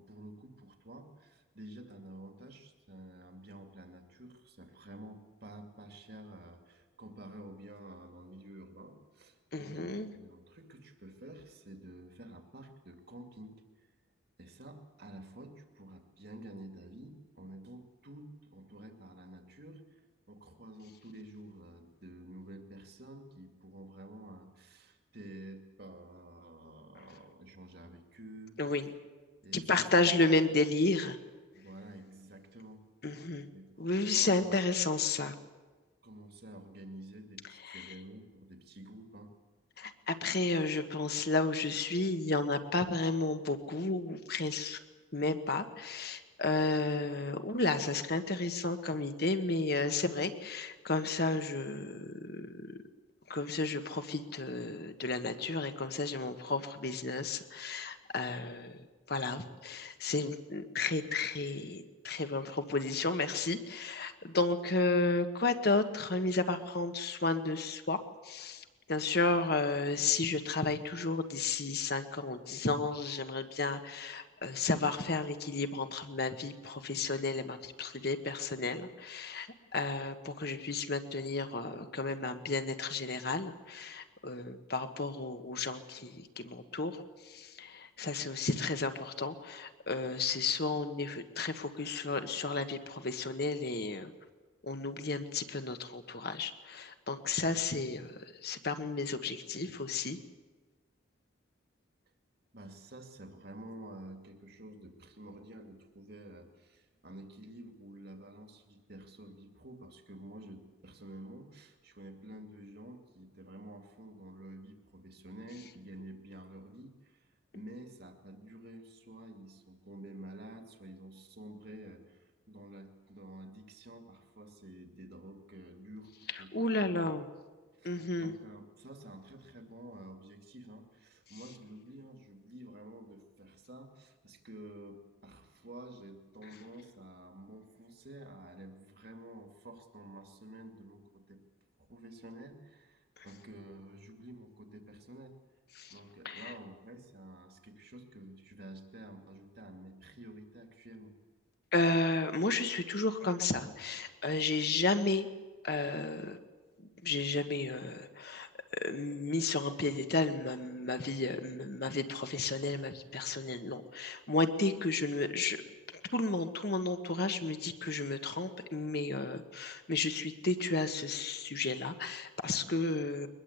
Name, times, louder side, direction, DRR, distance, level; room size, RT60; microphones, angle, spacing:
voice 1, 0.0-13.6 14.4-20.0 20.3-28.8 29.4-30.0 31.5-32.8 33.5-34.7 36.0-39.3 102.5-117.3 117.5-127.2 127.8-141.4 141.9-145.3 145.9-151.2, right 1 dB, 55° right, 5 dB, 2.5 m, -50 dB
voice 2, 9.5-10.1 28.6-28.9 29.5-31.2 33.0-33.5 33.8-35.4 37.6-37.9 39.8-44.8 45.1-52.7 53.3-94.1 94.6-100.2 126.3-127.3 127.8-128.3 145.7-145.9 146.2-146.5 151.7-155.3 155.6-156.4 157.0-165.6 166.1-173.3, left 3 dB, 55° left, 8 dB, 1.5 m, -32 dB
22.5 x 21.0 x 8.2 m, 1.3 s
head